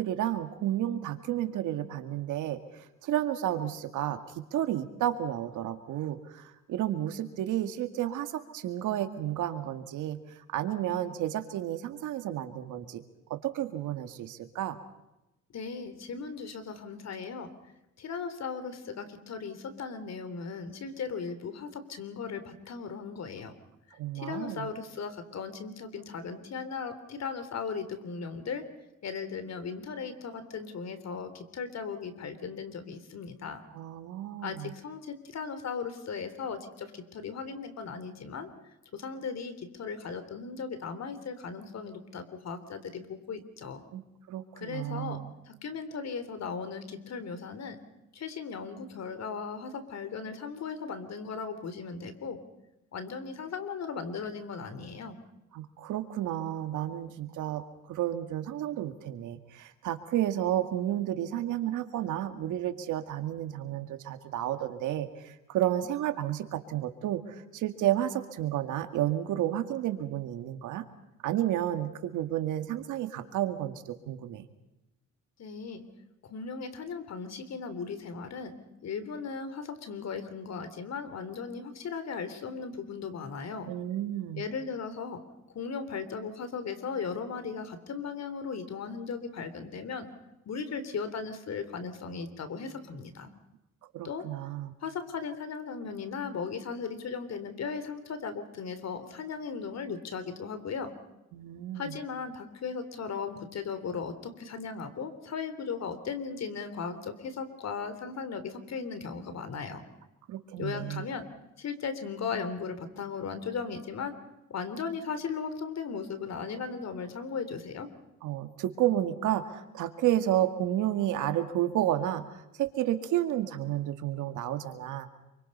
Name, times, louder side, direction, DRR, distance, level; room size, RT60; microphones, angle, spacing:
voice 1, 0.0-2.6 3.0-10.2 10.5-13.0 13.3-14.8 24.0-24.7 33.7-34.7 43.9-44.0 44.3-45.3 55.5-70.8 71.2-74.4 83.7-84.4 93.9-94.7 101.3-102.0 110.3-111.1 118.2-125.1, right 12 dB, 85° right, 8 dB, 2.1 m, -31 dB
voice 2, 15.5-17.5 18.0-23.5 24.1-28.6 29.0-33.6 34.4-38.5 38.9-43.8 44.6-45.2 45.5-47.8 48.1-52.4 52.9-55.2 75.4-75.8 76.2-78.5 78.8-83.7 84.4-85.2 85.6-90.1 90.5-93.3 94.0-94.2 94.8-100.9 101.8-109.8 110.6-111.3 111.6-114.1 114.5-117.9, left 5 dB, 60° left, 11 dB, 3.5 m, -37 dB
27.5 x 25.0 x 5.6 m, 0.94 s
cardioid pair, 90°, 30 cm